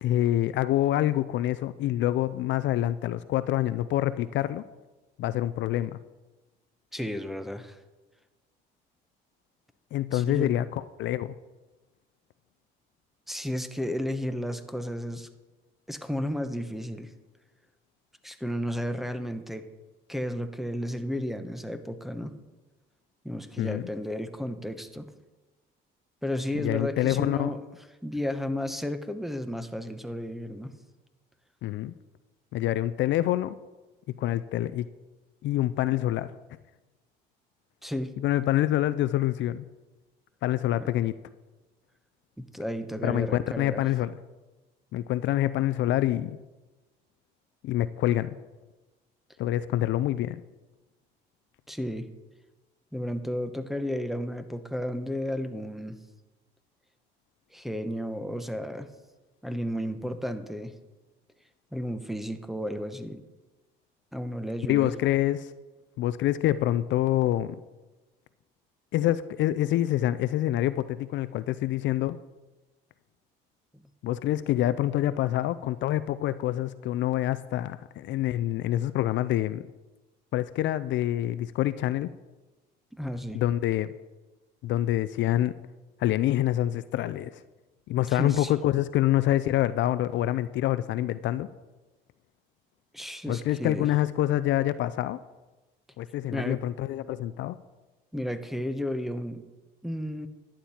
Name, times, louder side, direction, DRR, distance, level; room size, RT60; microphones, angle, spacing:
voice 1, 0.0-4.6 5.2-6.0 9.9-11.3 23.6-23.9 26.5-27.5 31.6-31.9 32.5-33.6 34.2-34.9 35.4-36.3 38.2-39.7 40.4-41.2 43.0-44.2 44.9-46.4 47.6-48.4 49.4-50.4 64.7-65.5 66.0-67.6 68.9-72.2 74.0-79.7 80.3-82.1 83.3-83.9 84.6-85.5 86.0-87.4 87.9-91.5 93.3-95.2 96.0-97.6, left 13 dB, 65° left, 15 dB, 0.4 m, -26 dB
voice 2, 6.9-7.8 10.1-10.5 13.3-15.3 15.9-17.1 18.2-19.6 20.1-22.3 23.2-25.1 26.2-27.6 28.0-30.7 37.8-38.1 40.8-40.9 42.4-43.8 51.7-52.1 52.9-56.0 57.5-58.9 59.4-60.7 61.7-63.2 64.1-64.9 82.9-83.4 88.1-88.5 92.9-93.9 96.3-96.6 98.1-99.4 99.8-100.3, equal, ahead, 8 dB, 0.9 m, -33 dB
11.5 x 8.7 x 4.3 m, 1.2 s
supercardioid pair, 85°, 21 cm